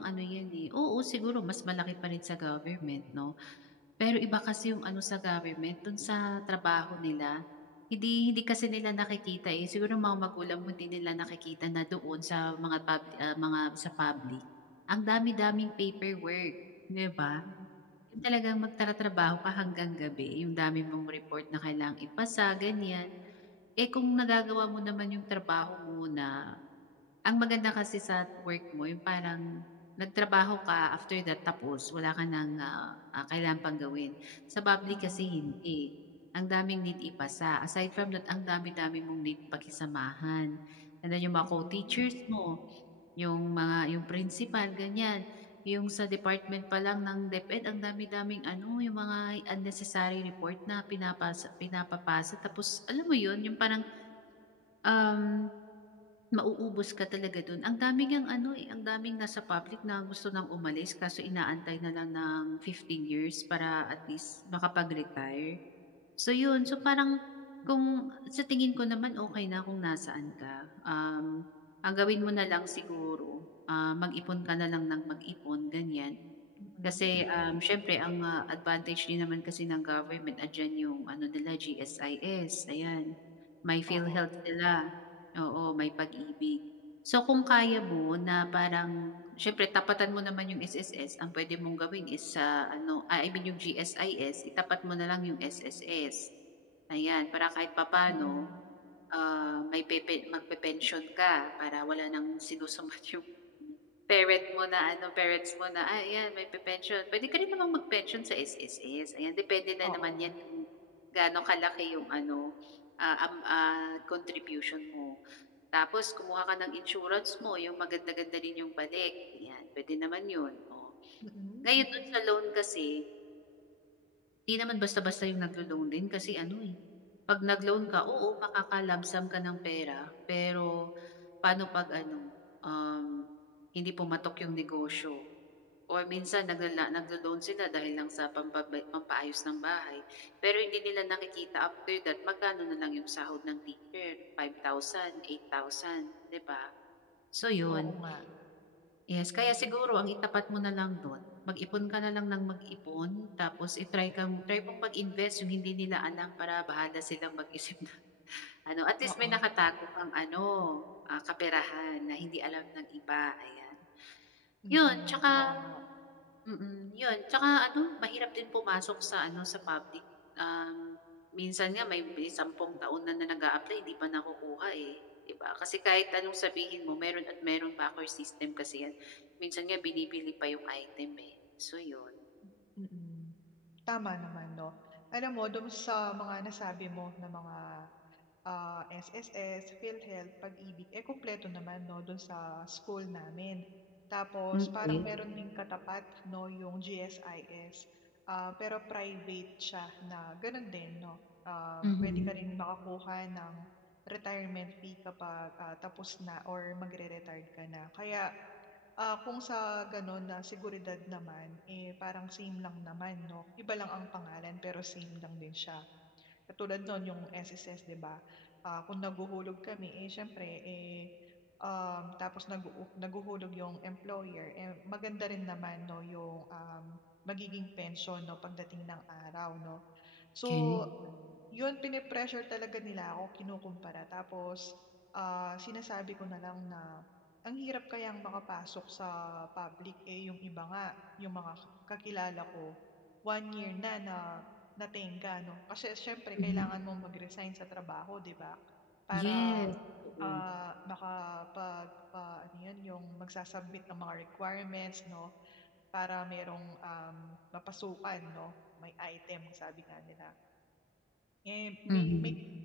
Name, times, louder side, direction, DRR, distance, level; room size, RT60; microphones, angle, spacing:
voice 1, 0.0-3.6 4.0-7.4 7.9-14.4 14.9-16.5 16.9-17.4 18.1-23.1 23.8-26.6 27.2-29.6 30.0-35.9 36.3-42.6 43.2-45.2 45.7-53.8 54.8-55.5 56.3-65.6 66.2-67.2 67.6-71.5 71.8-76.2 76.8-83.1 83.6-84.9 85.3-86.6 87.0-96.3 96.9-98.5 99.1-103.2 103.6-103.8 104.1-110.6 111.1-112.5 113.0-115.4 115.7-121.2 121.6-121.9 122.1-123.0 124.5-126.8 127.3-131.1 131.4-132.3 132.6-133.3 133.7-135.2 135.9-146.7 147.3-147.9 149.1-151.2 151.5-158.0 158.3-160.8 161.1-164.2 164.7-165.6 166.5-169.8 170.4-171.0 171.3-175.0 175.3-181.3 181.6-182.2 194.5-195.0 201.8-202.3 230.5-230.8 246.4-246.7 249.1-249.7 250.2-250.4 261.9-262.4, left 4 dB, 85° left, 12 dB, 0.7 m, -33 dB
voice 2, 34.9-35.5 41.4-42.0 76.6-77.1 83.9-84.3 98.1-98.6 109.8-110.4 121.2-121.7 147.7-148.3 159.0-159.4 164.6-165.8 182.4-182.5 182.8-183.3 183.9-184.7 185.1-187.9 188.4-193.6 194.1-197.8 198.3-201.2 201.4-203.7 204.1-208.3 209.0-215.9 216.2-221.1 221.6-227.0 227.2-230.9 231.5-234.7 235.1-237.0 237.4-242.7 243.2-244.4 244.8-248.6 249.1-249.7 250.2-255.7 255.9-260.3 261.4-262.3, left 2 dB, 25° left, 9 dB, 1.0 m, -43 dB
27.5 x 24.0 x 6.8 m, 2.9 s
head